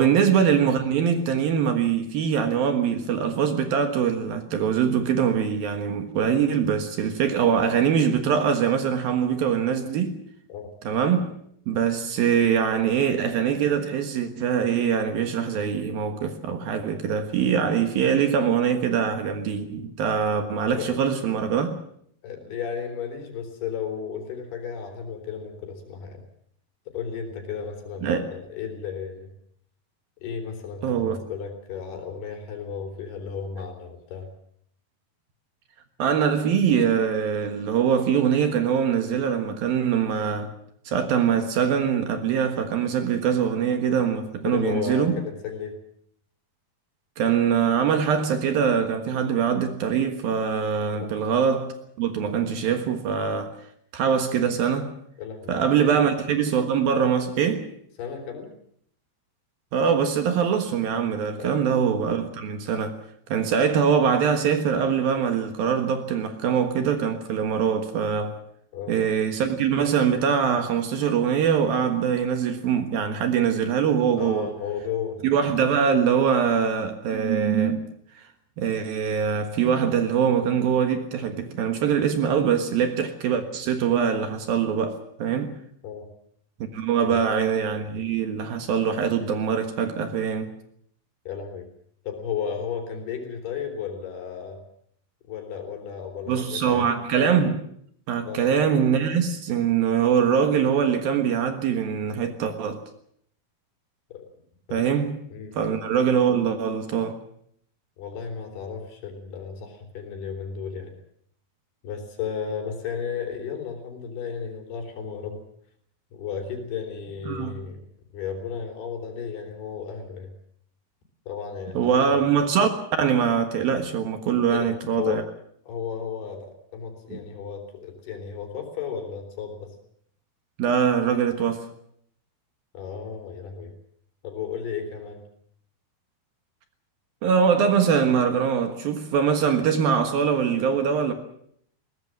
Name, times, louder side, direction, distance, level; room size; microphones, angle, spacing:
voice 1, 0.0-10.2 10.8-11.4 11.7-21.8 28.0-28.3 30.8-31.2 36.0-40.5 40.9-45.2 47.2-53.5 53.9-54.9 55.5-57.7 59.7-63.0 63.3-68.4 68.9-74.5 75.2-77.9 78.2-78.3 78.6-85.6 86.7-90.5 96.3-97.6 98.1-102.8 104.7-105.2 105.5-107.2 117.3-117.6 121.7-122.7 123.0-125.2 127.1-127.2 130.6-131.7 137.2-141.1, right 7 dB, 70° right, 3.2 m, -23 dB
voice 2, 22.2-26.2 26.9-29.3 30.2-34.3 44.4-45.8 50.9-51.1 55.2-56.0 58.0-58.5 61.4-61.7 68.7-69.0 74.1-75.2 85.8-86.1 87.0-87.3 91.3-91.7 92.0-94.6 95.3-96.9 98.2-98.5 104.1-104.2 104.7-104.8 105.3-105.6 108.0-111.0 111.8-115.4 116.1-117.8 118.1-120.3 121.3-122.2 124.5-125.3 125.6-129.7 132.7-133.7 134.2-135.2, left 7 dB, 80° left, 5.4 m, -34 dB
21.5 x 18.0 x 7.6 m
omnidirectional pair, 4.5 m